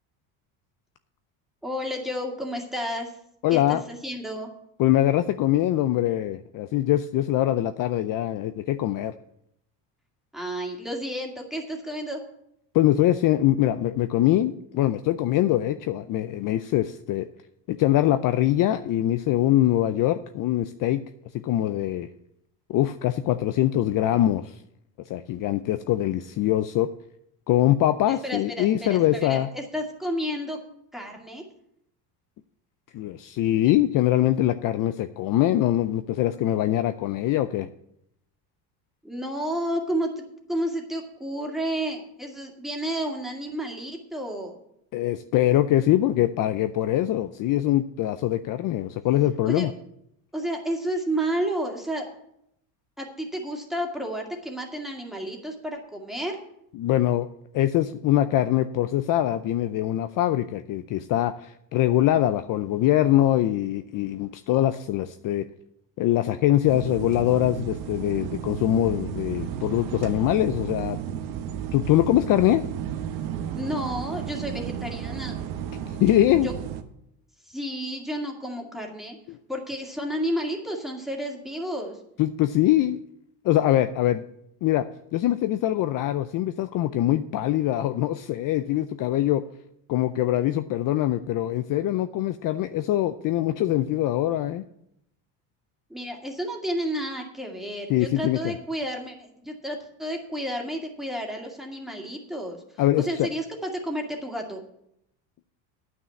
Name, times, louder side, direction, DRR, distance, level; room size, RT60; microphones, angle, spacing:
voice 1, 1.6-3.1 3.5-4.5 10.3-12.2 28.1-30.6 30.9-31.4 39.0-44.6 49.5-49.7 50.3-52.1 53.0-56.4 73.5-75.4 76.4-76.5 77.5-79.2 79.5-82.0 95.9-104.6, equal, ahead, 0 dB, 2.2 m, -31 dB
voice 2, 3.4-3.8 4.8-9.1 12.7-17.3 17.7-21.0 21.3-22.1 22.7-24.5 25.1-26.9 27.5-29.5 32.9-37.7 44.9-49.7 56.7-57.3 57.5-65.5 66.0-71.0 71.7-72.6 75.9-76.5 79.3-79.4 82.2-83.0 83.4-84.2 84.6-84.9 85.1-89.4 89.9-94.6 97.9-98.6 102.8-103.3, left 13 dB, 45° left, 11 dB, 0.5 m, -23 dB
sound 1, 66.7-76.8, right 9 dB, 80° right, 1.1 m, -33 dB
9.6 x 6.2 x 8.4 m, 0.76 s
cardioid pair, 120°, 44 cm